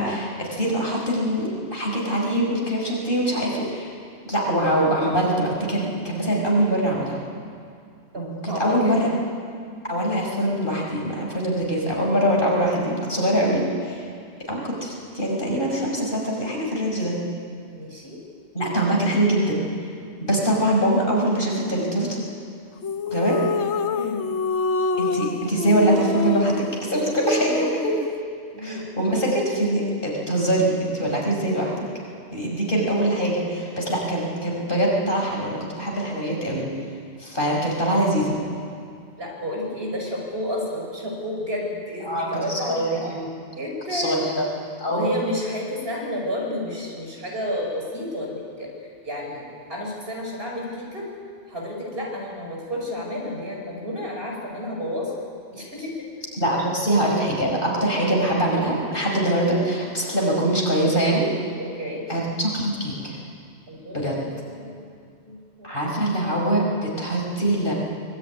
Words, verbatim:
ابتديت بقى احط الحاجات عليه والكريم شانتيه ومش عارفه، لا وعملت افتكر كانت مثلا اول مره اعملها، كانت اول مره اولع الفرن لوحدي بقى، فرن البوتاجاز اول مره اولعه لوحدي، كنت صغيره قوي، او كنت يعني تقريبا خمسه سته في حاجه في الرينج ده. لا طبعا كان حلو جدا، بس طبعا ماما اول ما شافت التورته تمام انت انت ازاي ولعتي الفرن لوحدك؟ كسبت كل حاجه ومسكت في بتهزري، انت ولعتي ازاي لوحدك؟ دي كانت اول حاجه، بس لا كان كان بجد طلع حلو، انا كنت بحب الحلويات قوي فكانت طالعه لذيذه. لا بقول لك ايه، ده شابوه اصلا، شابوه بجد يعني. كنت صغيره كنت صغيره او هي مش حاجه سهله برضه، مش مش حاجه بسيطه يعني. انا شخصيا عشان اعمل كيكه حضرتك، لا انا ما بدخلش اعملها اللي هي المجنونه، انا عارفه ان انا هبوظها. لا بصي هقول لك حاجه، انا اكتر حاجه بحب اعملها لحد النهارده بس لما اكون مش كويسه يعني شوكليت كيك بجد. عارفه اللي هو بتحطي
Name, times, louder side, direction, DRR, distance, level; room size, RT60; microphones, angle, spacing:
voice 1, 0.0-3.9 4.3-7.2 8.1-9.1 9.9-14.0 14.5-17.2 18.5-19.7 20.2-22.2 23.1-23.4 25.0-28.0 28.6-31.8 32.3-36.7 37.2-38.4 42.1-43.4 43.9-44.5 44.8-45.1 56.4-61.3 62.1-63.2 63.9-64.2 65.6-67.7, right 1 dB, 50° left, -2 dB, 5.8 m, -23 dB
voice 2, 8.1-9.2 17.7-18.2 23.9-24.3 28.5-28.9 39.2-43.2 43.6-44.3 44.9-51.1 51.5-55.1 55.5-55.9 58.3-58.4 61.6-62.1 63.7-64.3 64.6-64.9 65.2-66.1, left 1 dB, 55° right, -1 dB, 6.3 m, -31 dB
sound 1, 22.8-28.2, left 4 dB, 75° left, 1.2 m, -27 dB
23.5 x 22.0 x 9.6 m, 2.3 s
omnidirectional pair, 1.2 m